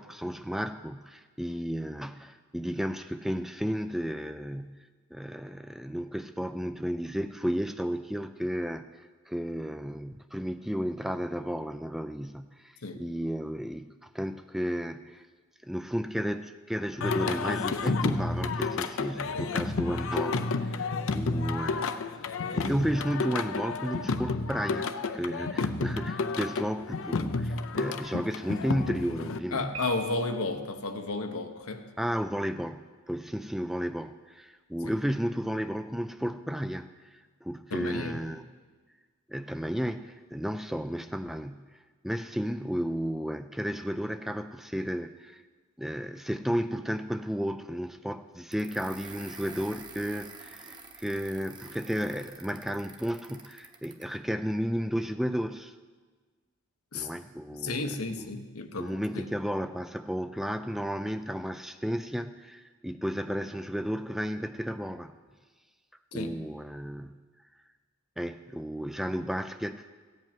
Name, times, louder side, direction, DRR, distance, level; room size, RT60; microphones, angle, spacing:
voice 1, 0.0-15.3 15.6-22.0 22.5-29.8 32.0-38.4 39.3-41.8 42.0-45.4 45.8-55.7 56.9-58.0 58.8-65.1 66.1-67.3 68.2-69.9, equal, ahead, 9 dB, 0.3 m, -33 dB
Singing, 17.0-29.4, left 4 dB, 60° left, 0.5 m, -31 dB
voice 2, 29.5-32.0 34.8-34.9 37.7-38.2 56.9-57.1 57.5-59.3 66.1-66.5, left 3 dB, 80° left, 6 dB, 1.0 m, -33 dB
Piano, 29.7-30.7, right 6 dB, 55° right, 1.9 m, -42 dB
sound 1, 48.5-54.2, right 4 dB, 20° right, 0.9 m, -48 dB
14.5 x 5.4 x 8.9 m, 1.5 s
head